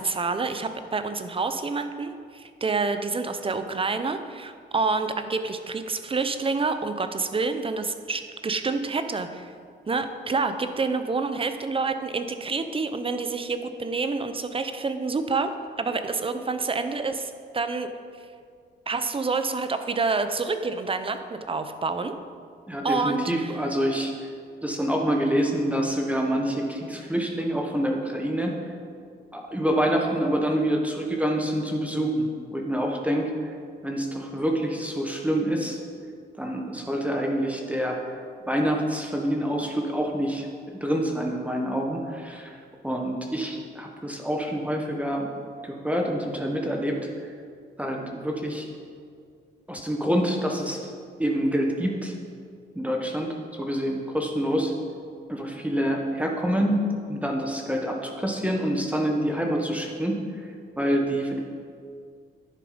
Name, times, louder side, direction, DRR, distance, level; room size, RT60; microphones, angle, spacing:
voice 1, 0.0-9.5 9.9-15.5 15.8-17.9 18.9-22.2 22.8-23.6, right 4 dB, 25° right, 9 dB, 0.7 m, -28 dB
voice 2, 22.7-24.1 24.6-28.5 29.3-33.5 33.8-35.8 36.4-38.1 38.5-42.6 42.8-45.3 45.6-47.3 47.8-48.7 49.7-50.9 51.2-52.2 52.7-54.7 55.3-60.2 60.8-61.4, equal, 5° right, 1 dB, 1.2 m, -27 dB
11.0 x 7.0 x 5.2 m, 2.2 s
cardioid pair, 90°, 20 cm